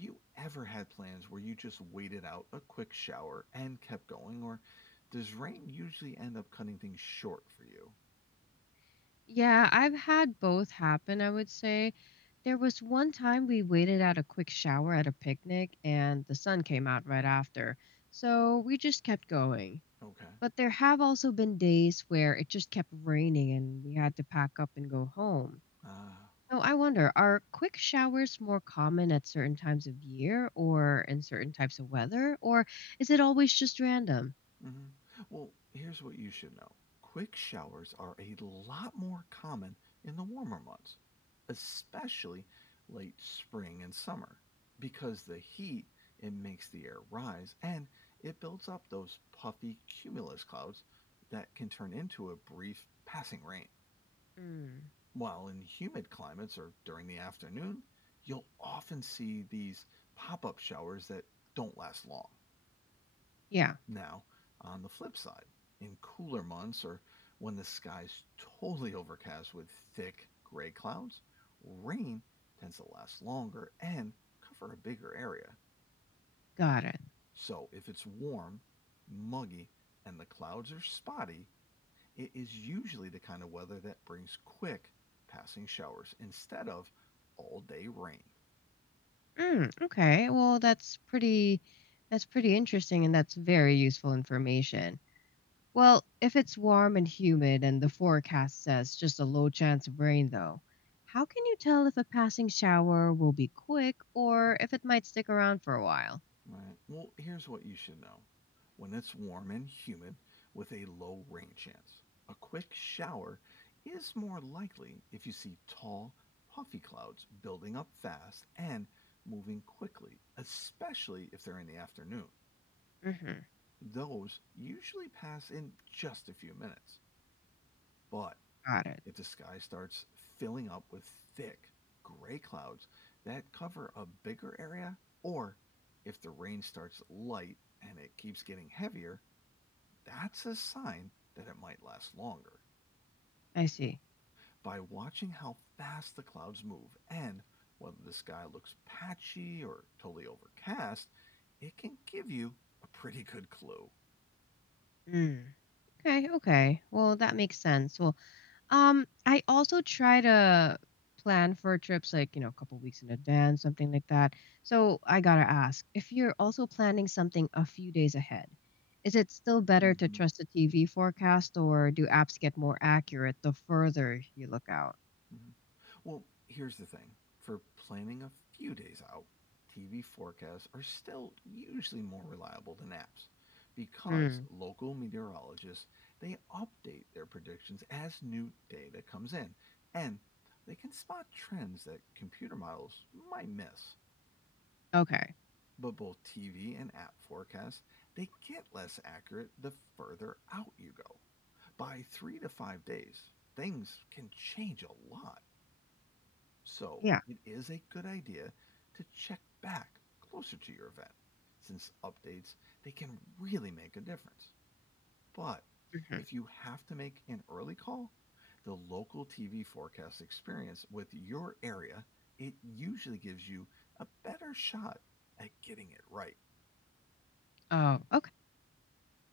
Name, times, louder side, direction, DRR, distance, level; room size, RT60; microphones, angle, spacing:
voice 1, 0.0-7.9 20.0-20.4 25.8-26.3 34.6-36.7 37.0-41.0 41.5-44.4 44.8-51.0 51.3-53.7 55.1-57.9 58.2-61.3 61.6-62.3 63.9-65.5 65.8-72.2 72.6-74.2 74.4-75.6 77.3-78.6 79.1-79.7 80.0-81.5 82.0-84.8 85.3-87.1 87.4-88.2 106.4-108.3 108.8-112.0 112.3-116.1 116.5-122.3 123.8-127.0 128.1-128.4 129.0-131.6 132.0-135.0 135.2-135.6 136.0-139.2 140.0-142.6 144.4-152.6 152.9-153.9 169.8-170.2 175.3-177.1 177.4-179.3 179.7-190.2 190.7-194.0 195.8-201.2 201.6-205.4 206.6-209.9 210.2-211.1 211.6-214.5 215.3-215.6 215.9-218.1 218.4-222.0 222.4-225.0 225.4-226.3, left 1 dB, 15° left, 1.4 m, -46 dB
voice 2, 9.3-11.9 12.5-17.7 18.1-19.8 20.4-25.6 26.5-34.3 54.4-54.8 63.5-63.8 76.6-77.0 89.4-91.6 92.1-95.0 95.7-100.6 101.1-106.2 123.0-123.4 128.7-129.0 143.5-144.0 155.1-155.5 156.0-160.8 161.3-168.5 169.0-174.9 184.1-184.4 194.9-195.3 207.0-207.2 216.1-216.2 227.7-228.3, left 6 dB, 55° left, 0.3 m, -29 dB
open air
head